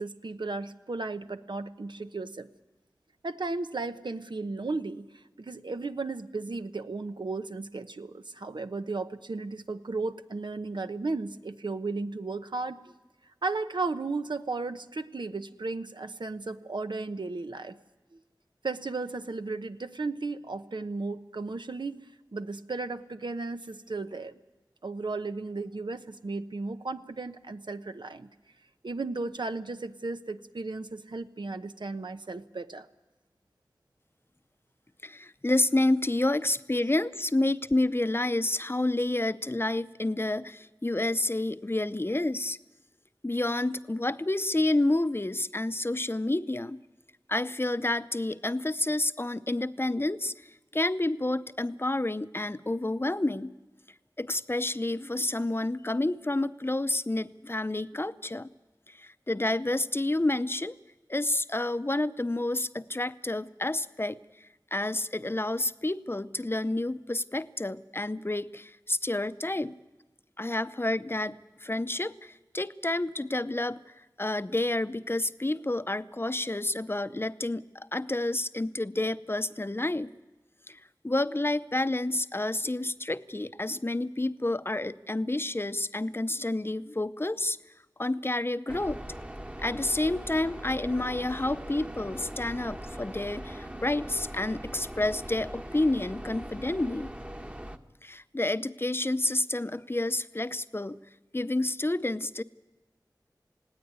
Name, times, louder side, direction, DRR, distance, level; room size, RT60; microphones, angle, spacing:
voice 1, 0.0-2.5 3.2-5.1 5.4-12.8 13.4-17.8 18.1-18.2 18.6-22.0 22.3-24.3 24.8-28.3 28.8-32.9, right 3 dB, 80° right, 9 dB, 0.9 m, -35 dB
voice 2, 35.0-42.6 43.2-46.8 47.3-50.3 50.7-53.5 54.2-58.5 58.9-60.7 61.1-69.8 70.4-71.4 71.6-73.8 74.2-80.1 80.7-80.8 81.0-87.6 88.0-89.0 89.6-97.1 98.0-101.0 101.3-102.4, left 2 dB, 30° left, 14 dB, 0.7 m, -29 dB
sound 1, 88.7-97.8, equal, 15° right, 1.2 m, -41 dB
20.0 x 17.0 x 9.5 m, 1.1 s
wide cardioid pair, 50°, 8 cm